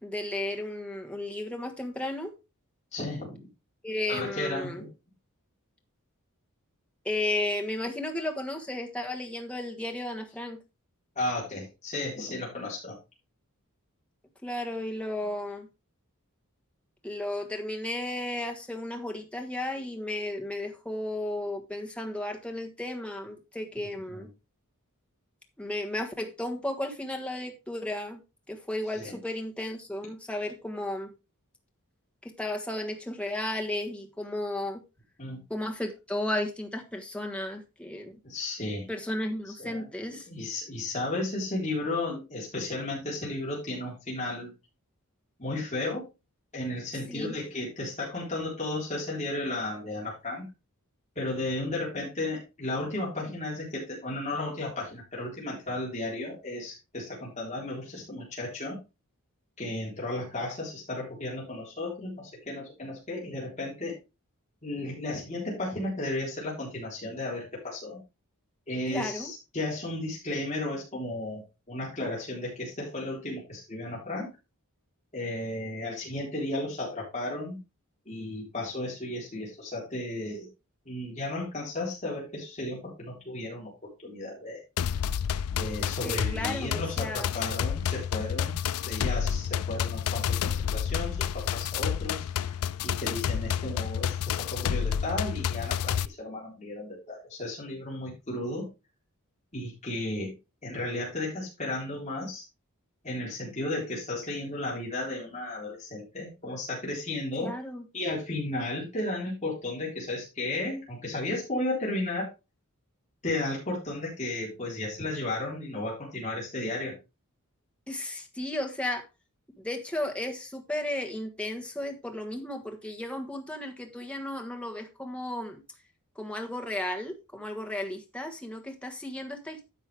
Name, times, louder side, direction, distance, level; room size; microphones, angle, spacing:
voice 1, 0.0-2.3 3.8-4.8 7.0-10.6 14.4-15.7 17.0-24.3 25.6-28.2 28.5-31.1 32.2-34.8 35.5-38.1 38.9-40.3 47.1-47.4 68.9-69.3 86.0-87.3 107.4-107.9 117.9-119.0 119.6-125.6 126.2-129.7, left 1 dB, 5° left, 1.4 m, -34 dB
voice 2, 2.9-3.5 4.1-4.9 11.2-12.9 28.9-29.2 35.2-35.4 38.2-38.9 39.6-39.9 40.3-44.5 45.4-46.1 46.5-50.5 51.2-58.8 59.6-64.0 64.6-68.0 68.7-74.3 75.1-77.6 78.1-80.5 80.9-84.6 85.5-92.5 92.8-98.7 99.5-100.3 100.6-102.4 103.0-107.5 107.9-112.3 113.2-116.9, left 2 dB, 30° left, 3.8 m, -34 dB
sound 1, 84.8-96.1, left 8 dB, 75° left, 0.4 m, -30 dB
10.5 x 6.8 x 3.5 m
head